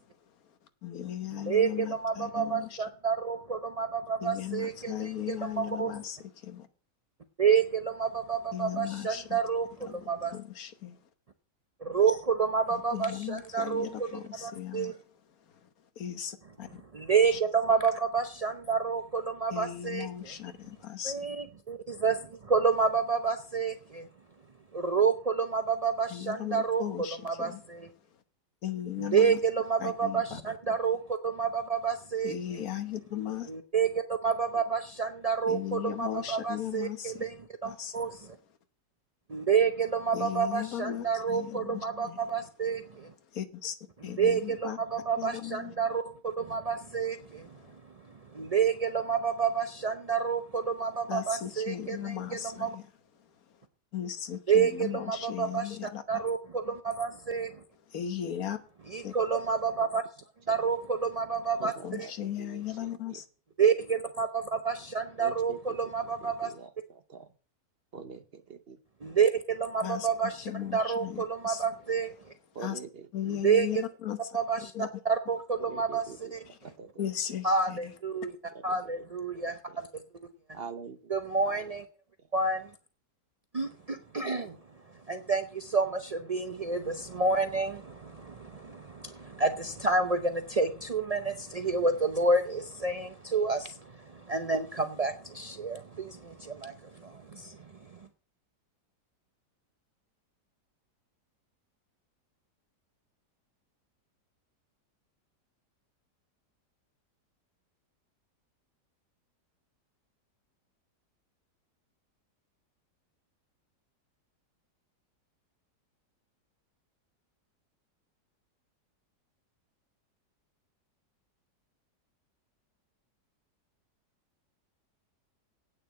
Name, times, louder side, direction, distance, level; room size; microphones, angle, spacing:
voice 1, 0.3-2.8 4.2-6.7 8.5-9.4 9.8-11.0 12.7-14.9 15.4-16.8 17.3-17.4 19.5-21.3 26.1-27.6 28.1-28.2 28.6-29.4 29.8-30.4 32.2-33.5 35.5-37.2 37.6-38.0 40.1-42.2 43.3-43.7 44.0-44.8 45.2-45.7 47.6-47.8 51.1-52.8 53.2-53.6 53.9-56.0 57.9-58.6 59.0-59.1 61.8-63.3 69.8-71.6 72.6-72.8 73.1-74.4 74.7-74.9 76.5-76.7 77.0-77.9, left 11 dB, 60° left, 1.5 m, -37 dB
voice 2, 1.5-5.9 7.4-10.3 11.8-13.9 14.4-14.9 16.9-20.1 21.0-24.1 24.7-26.8 27.2-27.8 29.0-31.0 31.2-32.3 33.5-37.3 37.6-38.1 39.3-43.1 44.2-47.5 48.3-52.7 54.5-55.8 56.1-57.6 58.9-60.0 60.5-61.7 63.6-66.5 69.0-72.1 73.4-73.8 74.3-74.6 75.1-76.4 77.4-78.3 78.6-79.6 81.1-81.8 82.3-82.7 83.5-84.6 85.1-97.7, right 5 dB, 70° right, 0.3 m, -29 dB
voice 3, 61.6-63.2 65.2-65.8 66.0-67.3 67.9-68.8 70.1-70.2 72.5-73.1 75.6-76.4 76.8-76.9 79.3-79.8 80.5-81.0 81.5-81.6, right 5 dB, 50° right, 0.8 m, -44 dB
9.0 x 6.6 x 8.3 m
omnidirectional pair, 1.8 m